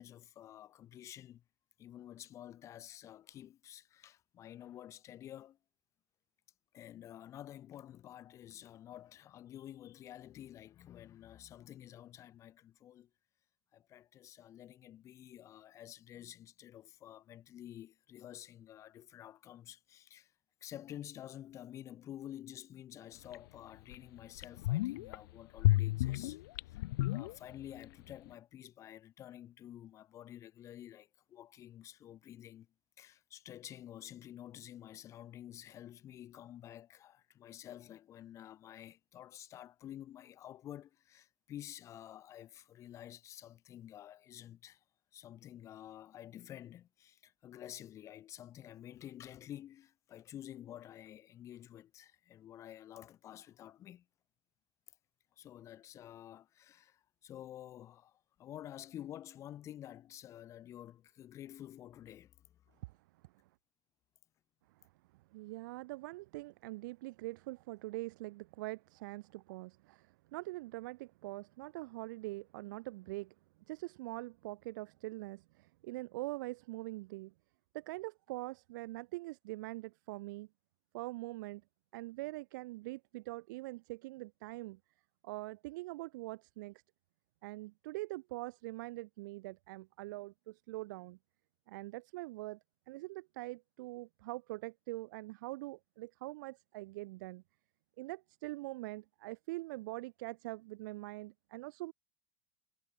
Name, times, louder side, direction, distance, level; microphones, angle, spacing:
voice 1, 0.0-1.4 1.8-5.6 6.7-13.1 13.7-20.3 20.6-26.4 26.7-32.7 33.0-44.8 45.1-54.1 55.4-62.6, left 11 dB, 25° left, 6.5 m, -50 dB
sound 1, 23.3-23.4 23.9-24.0 24.4-25.2 25.6-27.8 28.1-28.2, left 17 dB, 65° left, 0.9 m, -31 dB
voice 2, 65.3-73.3 73.7-77.3 77.7-80.5 80.9-81.6 81.9-84.8 85.2-86.8 87.4-91.2 91.7-92.6 92.9-97.4 98.0-101.9, right 20 dB, 55° right, 5.7 m, -43 dB
supercardioid pair, 165°, 12 cm